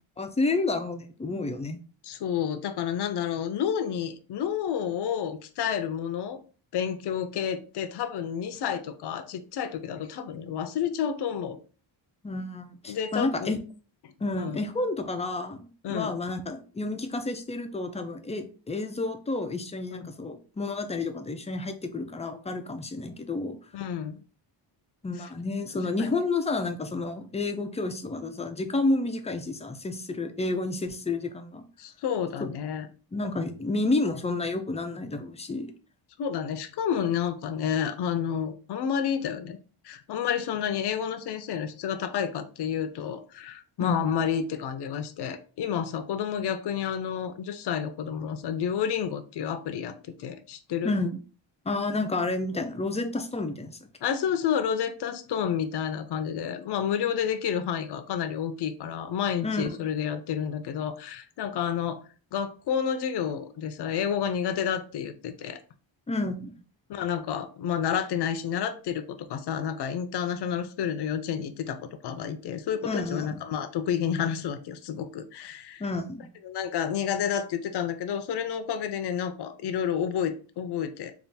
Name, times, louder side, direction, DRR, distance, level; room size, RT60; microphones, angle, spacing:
voice 1, 0.2-1.8 12.2-13.6 14.2-23.6 25.0-31.6 32.4-32.5 33.1-35.7 43.8-44.0 50.8-51.2 51.7-53.8 59.4-59.8 66.1-66.6 72.8-73.4 75.8-76.3, left 2 dB, 15° left, 7 dB, 0.4 m, -30 dB
voice 2, 2.0-6.4 6.7-11.6 12.9-13.5 14.3-14.6 15.8-16.2 19.9-20.0 23.7-24.2 26.0-26.1 31.8-32.9 36.2-39.6 39.8-50.9 54.0-62.0 62.3-65.6 66.9-75.8 76.4-81.1, left 8 dB, 60° left, 9 dB, 0.6 m, -30 dB
3.4 x 2.5 x 4.0 m, 0.38 s
wide cardioid pair, 125°, 47 cm